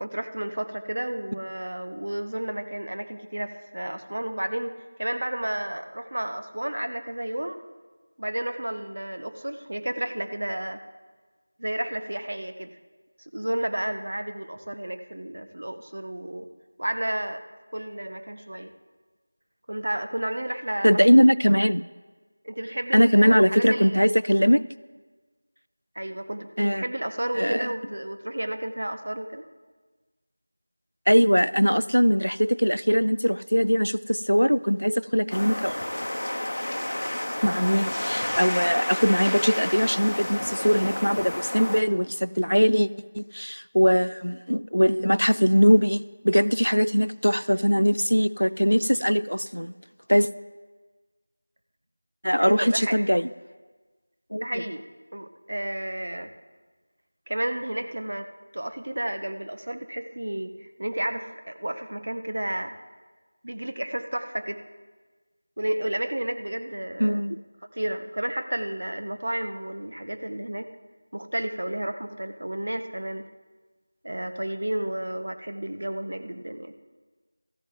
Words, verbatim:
كنت رحت من فترة كده و- وزرنا مكان أماكن كتيرة في أسوان. وبعدين كمان بعد ما رحنا أسوان قعدنا كذا يوم، وبعدين رحنا ال- الأقصر. هي كانت رحلة كده زي رحلة سياحية كده. زرنا بقى المعابد والآثار هناك في ال- في الأقصر و... وقعدنا في كل مكان شوية. كنت ع- كنا عاملين رحلة تحفة. صدقيني انا كمان. انت بتحبي انا ال- كمان على الرحلات فكره كنت ال... عايزه اكلمك. ايوه، كنت انت بتحبي آه الآثار وكده وت... وتروحي أماكن فيها آثار وكده. ايوه، انا اصلا من رحلتك الاخيره اللي انت روحتيها دي انا شفت الصور، كنت عايزه ادخل اكلمك. انتي آه فاكره المكان اللي انت روحتيه فيه هناك في بحيره العصافير والسد العالي و... والمتحف النوبي، بجد في حاجات هناك تحفه. فانا نفسي كان نفسي اسالك اصلا، كنت عايزه ايوه، اروح ده الشتاء حقيقي. الجاي. ده حقيقي. آه... كمان هناك لما تقفي كده جنب الآثار بتحسي ان انت قاعدة في... واقفة في مكان كده، بيجيلك إحساس تحفة كده. وال- والأماكن هناك بجد مهم. خطيرة. وكمان حتى ال- المطاعم والحاجات اللي هناك مختلفة وليها روح مختلفة. والناس كمان آه، طيبين و- وهتحبي الجو هناك جدا يعني.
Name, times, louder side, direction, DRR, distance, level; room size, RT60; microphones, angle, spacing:
voice 1, 0.0-4.7 5.0-7.6 8.2-10.8 11.6-12.8 13.2-16.5 16.8-17.4 17.7-18.7 19.7-21.0 22.4-24.0 25.9-29.4 52.4-53.0 54.4-56.3 57.3-58.3 58.5-62.7 63.4-64.6 65.6-67.2 67.7-70.7 71.1-73.3 74.0-76.7, right 1 dB, 55° right, 8 dB, 0.8 m, -32 dB
voice 2, 20.8-21.8 22.9-24.6 26.6-26.8 27.4-27.7 31.1-35.7 37.4-42.9 43.2-49.7 50.1-50.3 52.2-53.3 54.3-54.6 67.0-67.4, equal, 90° left, 18 dB, 0.3 m, -21 dB
sound 1, 35.3-41.8, left 1 dB, 55° left, 0.8 m, -30 dB
14.0 x 11.0 x 3.8 m, 1.4 s
figure-of-eight pair, 170°, 0 cm